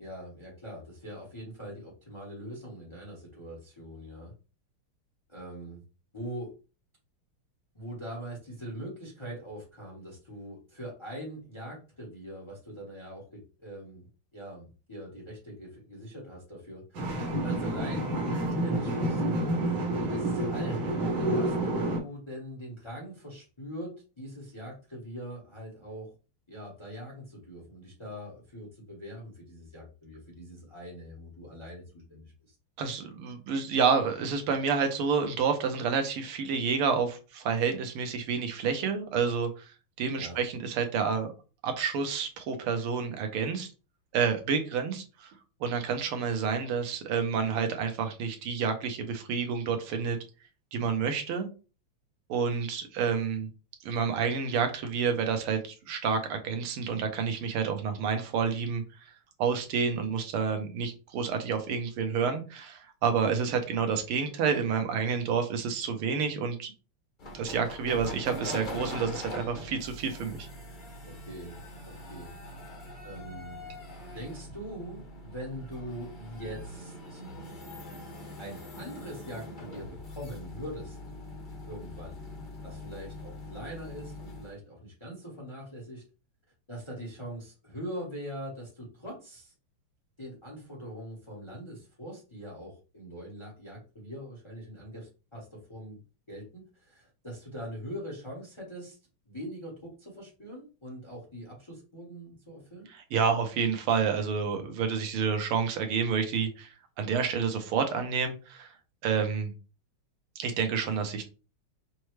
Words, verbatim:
Ja, ja klar, das wäre auf jeden Fall die optimale Lösung in deiner Situation, ja. Ähm, wo, wo damals diese Möglichkeit aufkam, dass du für ein Jagdrevier, was du dann ja auch ähm, ja, dir die Rechte ge gesichert hast dafür, ganz allein hast du denn den Drang verspürt, dieses Jagdrevier halt auch ja, da jagen zu dürfen und dich dafür zu bewerben, für dieses Jagdrevier, für dieses eine, wo du alleine zuständig bist? Das, äh, ja, es ist bei mir halt so im Dorf, da sind relativ viele Jäger auf verhältnismäßig wenig Fläche. Also Ja, dementsprechend ist halt der Abschuss pro Person ergänzt äh, begrenzt. Und dann kann es schon mal sein, dass, äh, man halt einfach nicht die jagdliche Befriedigung dort findet, die man möchte. Und, ähm, in meinem eigenen Jagdrevier wäre das halt stark ergänzend und da kann ich mich halt auch nach meinen Vorlieben ausdehnen und muss da nicht großartig auf irgendwen hören. Aber es ist halt genau das Gegenteil. In meinem eigenen Dorf ist es zu wenig und das Jagdrevier, was ich habe, ist sehr groß und das ist halt einfach viel zu viel für mich. okay, okay. Ähm, denkst du, wenn du jetzt ein anderes Jagdrevier bekommen würdest, irgendwann, das vielleicht auch kleiner ist und vielleicht auch nicht ganz so vernachlässigt, dass da die Chance höher wäre, dass du trotz den Anforderungen vom Landesforst, die ja auch im neuen La Jagdrevier wahrscheinlich in angepasster Form gelten, dass du da eine höhere Chance hättest, weniger Druck zu verspüren und auch die Abschussquoten zu erfüllen? Ja, auf jeden Fall. Also, würde sich diese Chance ergeben, würde ich die an der Stelle sofort annehmen. Ähm, ich denke schon, dass ich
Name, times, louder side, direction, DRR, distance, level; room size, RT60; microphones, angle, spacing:
voice 1, 0.0-4.3 5.3-5.8 6.1-6.5 7.7-19.2 20.0-20.8 21.3-26.1 26.5-32.5 40.1-40.4 71.0-71.6 71.9-72.3 73.0-73.6 74.1-77.2 78.4-81.0 81.7-82.2 82.6-86.0 86.7-89.5 90.2-96.0 96.3-99.0 99.2-102.9, equal, 20° left, -2 dB, 0.9 m, -42 dB
sound 1, 16.9-22.0, right 1 dB, 55° right, 1.3 m, -29 dB
voice 2, 32.8-41.3 41.6-43.7 44.1-45.3 45.6-50.2 50.7-51.5 52.3-53.5 53.8-59.1 59.4-66.7 67.3-70.5 103.1-108.7 109.0-109.5 110.4-111.3, right 6 dB, 80° right, 6 dB, 1.7 m, -29 dB
sound 2, 67.2-84.6, left 1 dB, 60° left, 0.5 m, -43 dB
5.5 x 2.2 x 3.1 m, 0.33 s
omnidirectional pair, 2.4 m